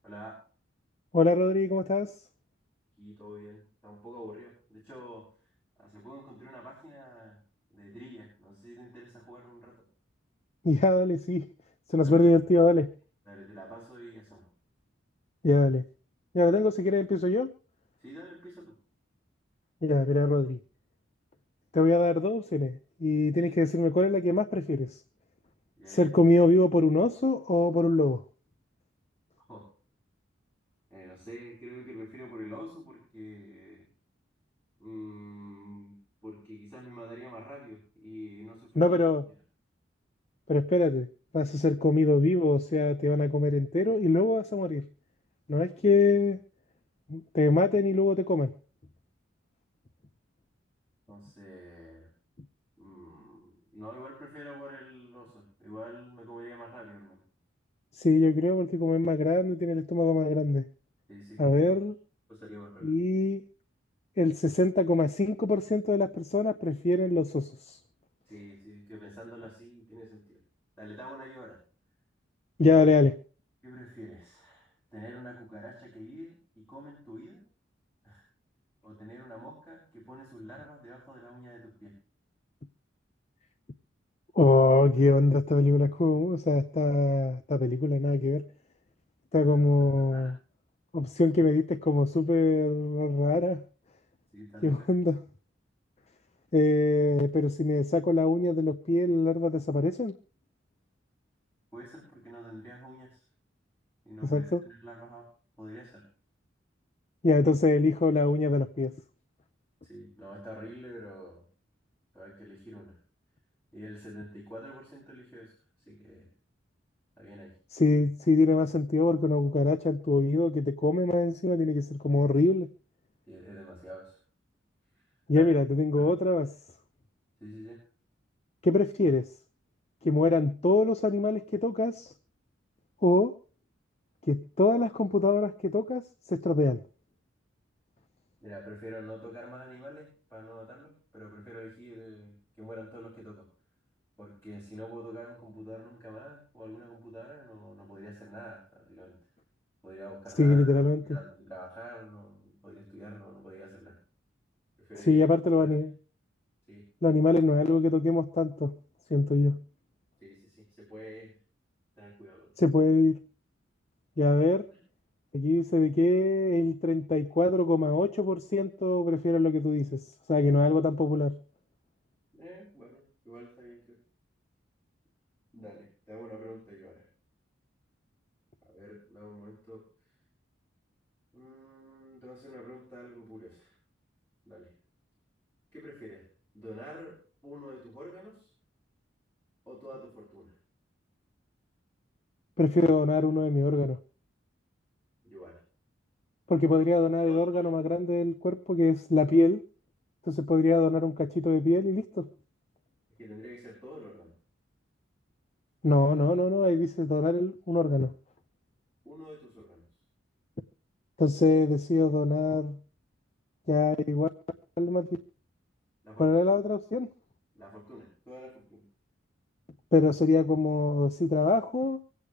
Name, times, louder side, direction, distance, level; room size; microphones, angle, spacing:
voice 1, 0.0-0.4 3.0-5.3 5.8-7.4 7.7-9.8 12.0-12.2 13.2-14.5 18.0-18.8 23.3-23.5 25.8-26.1 29.5-29.7 30.9-33.9 34.8-36.0 36.2-39.0 39.2-39.3 51.1-52.1 52.8-57.2 61.1-61.8 62.3-62.9 68.3-70.4 70.8-71.6 73.6-77.5 78.0-78.2 78.8-82.0 89.4-90.3 94.3-94.9 101.7-103.3 104.0-105.3 105.6-106.1 109.8-111.4 112.1-113.0 113.7-116.3 117.2-117.5 123.3-124.2 124.9-125.5 126.0-126.1 127.4-127.8 138.4-143.4 144.2-149.2 149.8-154.0 154.8-155.3 155.6-155.7 156.7-156.9 160.2-161.4 162.0-162.6 164.7-164.8 172.3-174.0 175.5-177.1 178.6-179.8 181.3-183.8 184.4-184.7 185.7-186.3 186.5-188.5 189.7-190.5 195.2-195.6 196.6-196.7 197.2-197.7 203.2-204.4 209.0-209.8 216.0-216.4 217.5-218.8, equal, 10° left, 6.1 m, -47 dB
voice 2, 1.1-2.1 10.6-11.5 11.9-12.9 15.4-15.8 16.3-17.5 19.8-20.6 21.7-25.0 25.9-28.2 38.8-39.2 40.5-41.1 41.3-44.9 45.5-46.4 47.1-48.5 57.9-60.6 61.4-61.9 62.8-63.4 64.2-67.8 72.6-73.1 84.4-88.4 89.3-90.3 90.9-93.6 94.6-95.2 96.5-100.1 104.3-104.6 107.2-108.9 117.8-122.7 125.3-126.5 128.6-129.2 130.0-132.1 133.0-133.3 134.3-136.0 136.3-136.8 150.4-151.2 155.1-155.9 157.0-158.7 159.1-159.6 162.6-163.2 164.2-164.6 165.3-170.0 170.3-171.4 192.6-194.0 196.5-199.6 200.3-202.3 205.8-208.1 211.2-212.8 213.7-214.3 214.8-215.1 216.2-217.1 219.9-222.0, left 2 dB, 35° left, 0.5 m, -24 dB
25.5 x 8.5 x 3.4 m
head